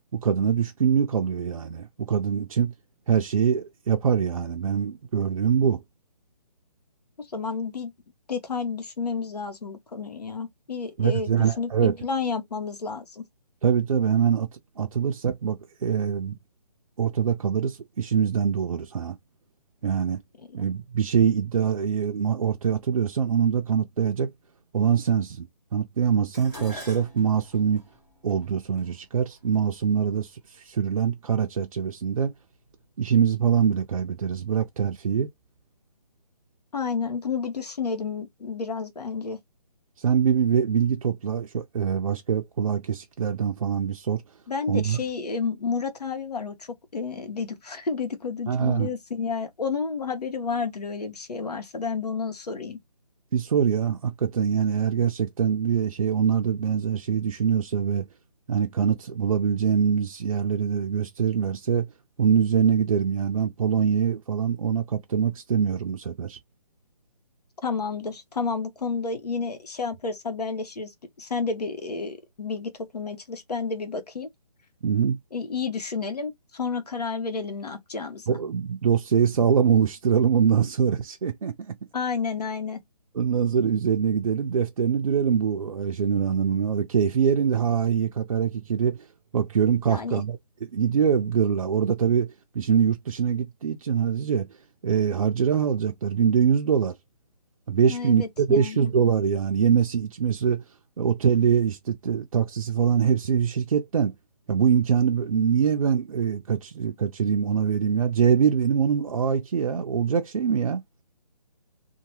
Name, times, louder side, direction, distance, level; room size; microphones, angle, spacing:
voice 1, 0.1-2.7 3.1-5.8 11.0-12.0 13.6-14.5 14.8-16.4 17.0-19.2 19.8-20.2 20.5-24.3 24.7-25.5 25.7-27.8 28.2-32.3 33.0-35.3 40.0-44.2 44.7-45.0 48.5-48.9 53.3-58.0 58.5-61.9 62.2-66.4 74.8-75.2 78.3-81.7 83.2-89.0 89.3-90.4 90.7-94.5 94.8-97.0 97.7-100.6 101.0-104.1 104.5-110.8, right 7 dB, 60° right, 0.5 m, -23 dB
voice 2, 7.3-7.9 8.3-13.2 36.7-39.4 44.5-52.8 67.6-70.9 71.2-74.3 75.3-78.3 81.9-82.8 89.9-90.2 97.9-98.8, left 5 dB, 75° left, 1.1 m, -31 dB
Dishes pots and pans, 26.3-30.7 31.6-32.0 32.4-33.2 33.5-33.6, equal, 5° left, 0.5 m, -46 dB
2.8 x 2.2 x 3.0 m
hypercardioid pair, 165°, 20 cm